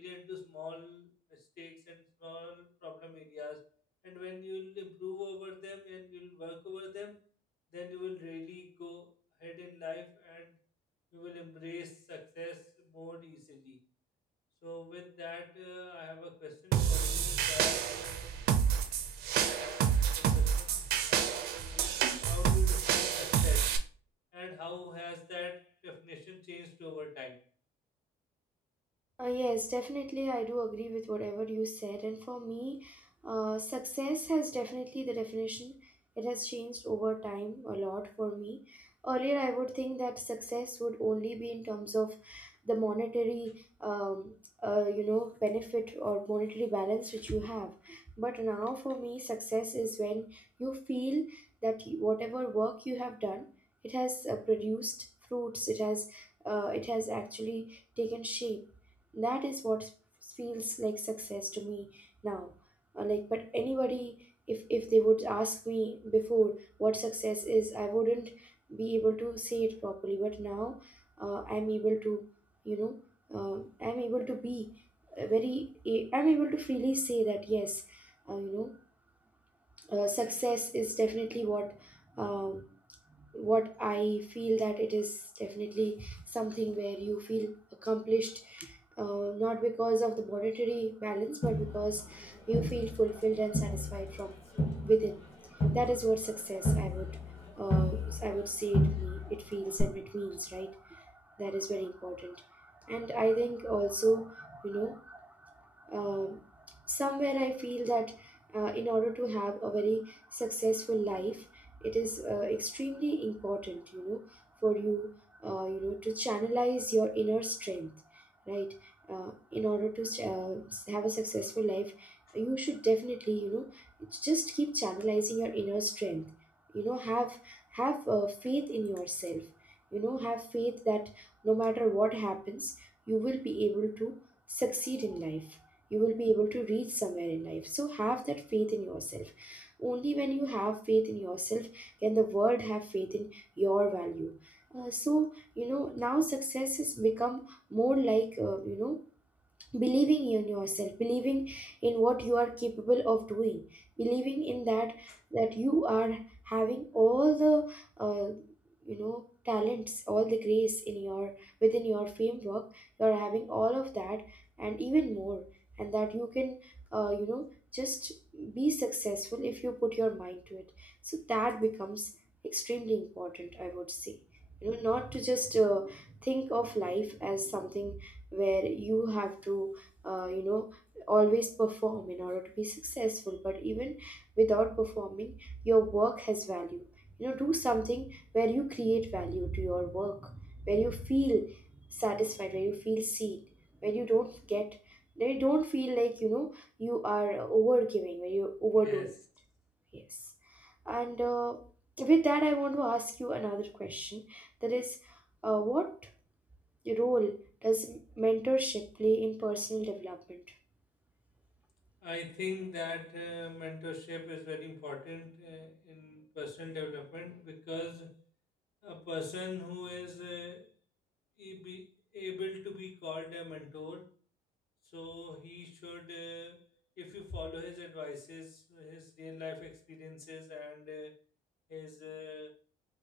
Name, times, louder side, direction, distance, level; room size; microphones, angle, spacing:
voice 1, 0.0-3.7 4.0-7.2 7.7-9.1 9.4-10.5 11.1-13.8 14.6-18.4 19.3-23.7 24.3-27.4 198.8-199.1 212.0-218.2 218.8-220.7 221.4-224.1 224.9-226.6 227.0-231.1 231.7-232.5, left 3 dB, 60° left, 1.2 m, -44 dB
sound 1, 16.7-23.8, right 8 dB, 70° right, 0.5 m, -29 dB
voice 2, 29.2-35.7 36.2-43.6 43.8-44.3 44.6-53.4 53.8-58.6 59.1-59.9 60.2-62.5 62.9-64.1 64.5-72.2 72.7-73.0 73.3-74.7 75.1-78.7 79.9-82.6 83.3-87.6 87.8-94.4 94.8-95.2 95.5-97.1 97.6-101.1 101.4-105.5 105.9-106.4 106.9-115.1 115.4-126.3 126.7-129.5 129.9-134.2 134.5-135.6 135.9-149.0 149.7-158.4 158.9-165.4 165.8-167.5 167.7-172.1 172.4-174.2 174.6-180.7 181.0-186.8 187.2-191.6 191.9-193.4 193.8-194.8 195.2-199.1 199.9-200.2 200.6-201.6 202.0-205.2 205.4-206.0 206.9-210.4, right 2 dB, 10° right, 0.3 m, -32 dB
Crowd, 91.4-93.2 93.5-98.5 98.7-99.4 99.8-99.9, left 1 dB, 35° left, 1.3 m, -33 dB
4.8 x 2.2 x 2.8 m
cardioid pair, 110°, 17 cm